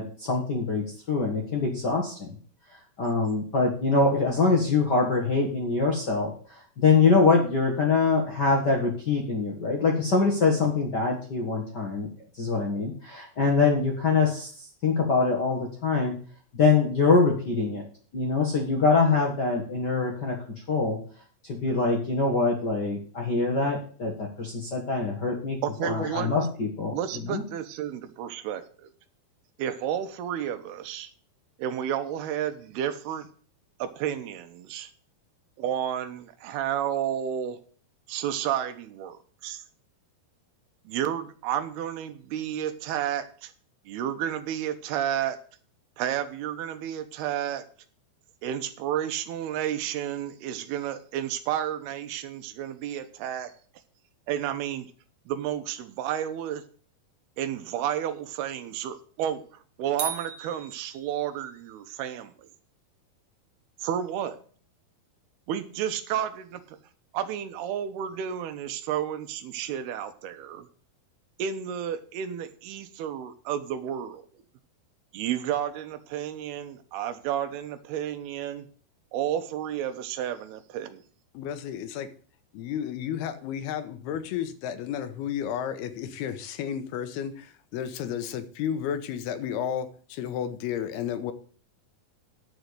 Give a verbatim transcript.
something breaks through, and it can be exhausting. Um, but you know, as long as you harbor hate in yourself, then you know what, you're gonna have that repeat in you, right? Like if somebody says something bad to you one time, this is what I mean, and then you kind of think about it all the time, then you're repeating it, you know. So you gotta have that inner kind of control to be like, you know what, like I hear that that that person said that and it hurt me because okay, well, I, I love people. Let's you know? Put this into perspective. If all three of us, and we all had different opinions on how society works, you're I'm going to be attacked, you're going to be attacked, Pav, you're going to be attacked, Inspirational Nation is going to, Inspire Nation's going to be attacked, and I mean, the most violent and vile things are, oh, well, I'm going to come slaughter your family. For what? We just got in the, I mean, all we're doing is throwing some shit out there in the, in the ether of the world. You've got an opinion. I've got an opinion. All three of us have an opinion. Wesley, it's like you, you have, we have virtues that doesn't matter who you are. If, if you're a sane person, there's, so there's a few virtues that we all should hold dear, and that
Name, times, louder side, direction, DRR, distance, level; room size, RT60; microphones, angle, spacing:
voice 1, 0.0-2.3 2.7-12.1 12.4-16.1 16.5-17.8 18.1-20.4 20.7-21.0 21.5-27.4, left 4 dB, 55° left, -1 dB, 1.1 m, -24 dB
voice 2, 25.6-26.3 26.9-28.6 29.6-31.1 31.6-33.3 33.8-34.9 35.6-37.6 38.1-39.6 40.9-43.5 43.9-45.4 46.0-47.6 48.4-53.5 54.3-54.9 55.3-56.6 57.4-59.4 59.8-62.5 63.8-64.4 65.5-66.8 67.1-70.7 71.4-74.3 75.1-78.7 79.1-81.0, right 10 dB, 85° right, 10 dB, 2.9 m, -31 dB
sound 1, 60.0-61.6, right 7 dB, 60° right, 1.3 m, -37 dB
voice 3, 81.3-82.1 82.5-91.3, left 9 dB, 90° left, 11 dB, 2.9 m, -32 dB
10.5 x 5.1 x 8.1 m, 0.43 s
omnidirectional pair, 4.4 m